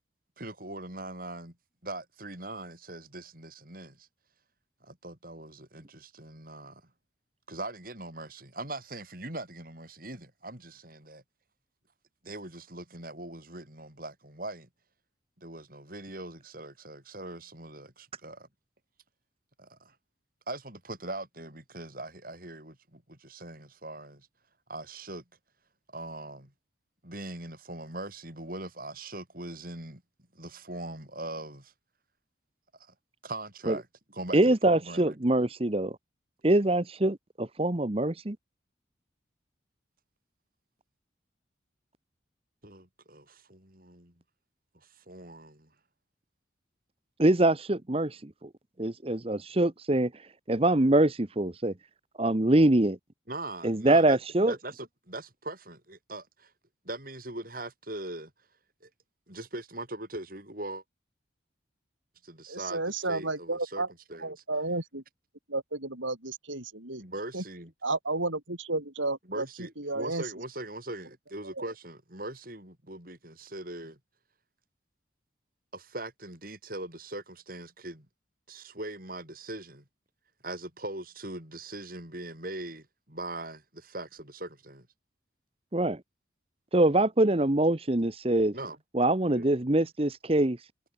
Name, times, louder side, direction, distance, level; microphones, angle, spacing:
voice 1, 0.4-1.6 1.8-4.1 4.8-6.8 7.5-11.2 12.2-14.7 15.4-18.5 19.6-19.9 20.5-24.3 24.7-25.2 25.9-26.5 27.0-30.0 30.3-31.7 32.8-32.9 33.2-35.2 42.6-44.1 44.7-45.7 53.3-56.5 56.8-58.3 58.8-58.9 59.3-60.8 62.2-63.8 64.1-64.4 67.0-67.7 69.3-74.0 75.7-78.1 78.5-79.8 80.4-84.9 88.5-88.8 89.3-89.5, right 2 dB, 45° right, 7.4 m, -41 dB
voice 2, 34.3-36.0 36.4-38.4 47.2-48.5 48.8-50.1 50.5-51.7 52.2-53.0 53.6-54.5 85.7-86.0 86.7-88.5 88.9-90.6, right 1 dB, 30° right, 1.0 m, -24 dB
voice 3, 62.5-63.9 64.2-65.0 65.5-67.0 67.3-67.4 67.8-70.2 71.6-71.7, right 2 dB, 90° right, 8.0 m, -32 dB
head